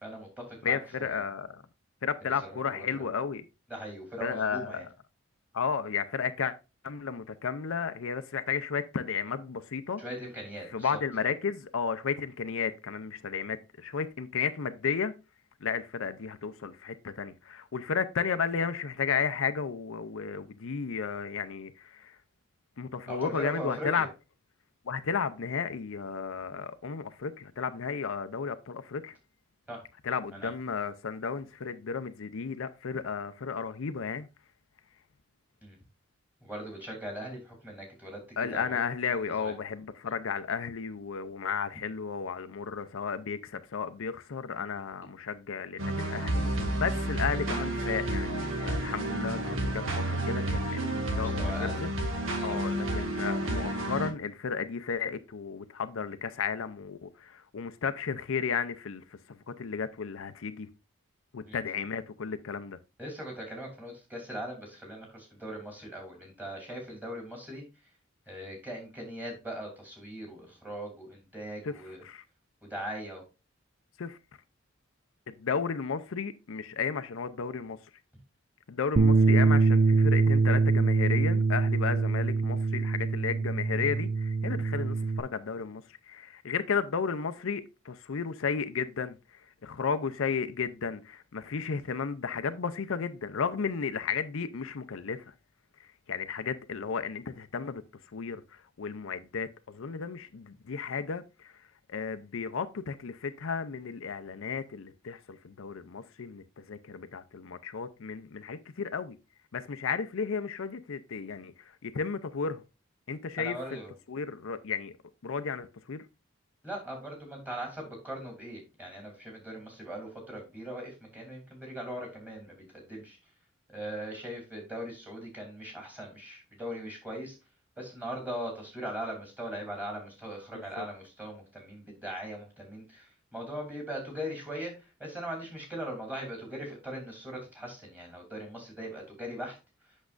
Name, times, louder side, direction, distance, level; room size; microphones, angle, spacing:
voice 1, 0.0-1.2 2.2-2.8 3.7-4.8 10.0-11.0 23.1-24.1 29.7-29.8 30.3-30.5 35.6-35.8 36.4-38.2 38.5-38.8 39.3-39.5 51.2-51.8 52.3-52.6 61.5-61.6 63.0-67.6 68.3-72.0 72.6-73.2 113.4-113.9 116.6-123.2 123.7-127.4 127.8-139.6, equal, 10° right, 2.8 m, -40 dB
voice 2, 0.6-1.6 2.0-3.4 4.2-4.8 5.5-6.5 6.8-10.0 10.7-15.1 15.6-22.2 22.8-24.1 24.9-29.1 30.0-34.3 38.4-51.9 52.4-60.7 61.3-62.8 71.6-71.7 72.0-72.2 74.0-74.2 75.3-77.8 78.7-89.2 89.6-95.2 96.1-97.8 98.1-98.4 98.8-101.5 101.9-109.2 109.5-111.5 111.8-112.6 113.1-113.6 114.1-114.9 115.2-116.0 130.5-130.8, left 6 dB, 80° left, 0.5 m, -33 dB
sound 1, 45.8-54.1, right 1 dB, 80° right, 1.5 m, -31 dB
Bass guitar, 79.0-85.2, right 4 dB, 35° right, 0.3 m, -24 dB
8.2 x 6.2 x 2.5 m
head